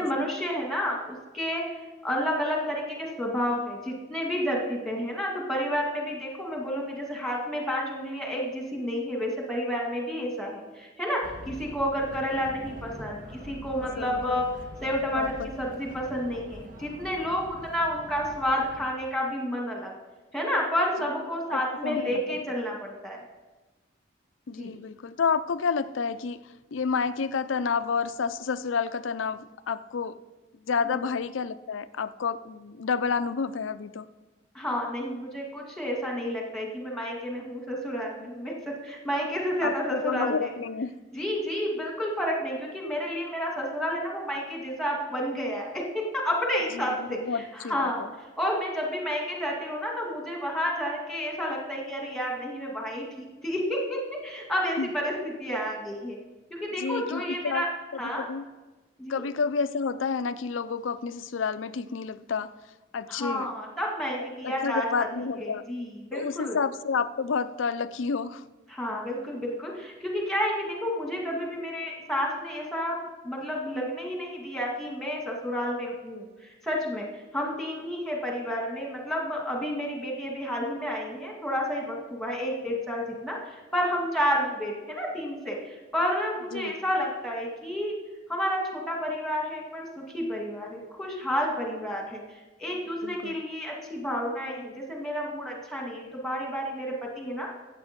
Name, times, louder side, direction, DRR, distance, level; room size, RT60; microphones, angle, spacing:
voice 1, 0.0-1.6 2.0-14.5 14.8-19.9 20.3-23.2 24.6-24.7 30.9-31.0 34.5-40.5 41.1-47.2 47.5-48.1 48.4-55.1 55.4-56.2 56.5-57.7 58.0-58.3 59.0-59.3 63.1-65.1 65.3-66.6 68.7-77.1 77.3-87.9 88.3-97.5, equal, ahead, -1 dB, 2.0 m, -30 dB
sound 1, 11.2-18.9, equal, 45° right, 1.6 m, -44 dB
voice 2, 13.8-14.2 15.1-15.5 21.5-22.2 24.5-30.2 30.7-34.1 39.6-40.9 46.7-47.0 47.2-48.1 54.8-54.9 56.8-57.6 57.9-58.0 58.3-58.5 59.1-62.5 62.9-63.5 64.4-65.6 66.1-68.4 86.5-86.7 93.0-93.4, left 5 dB, 90° left, 14 dB, 0.5 m, -30 dB
14.0 x 8.2 x 5.2 m, 1.2 s
head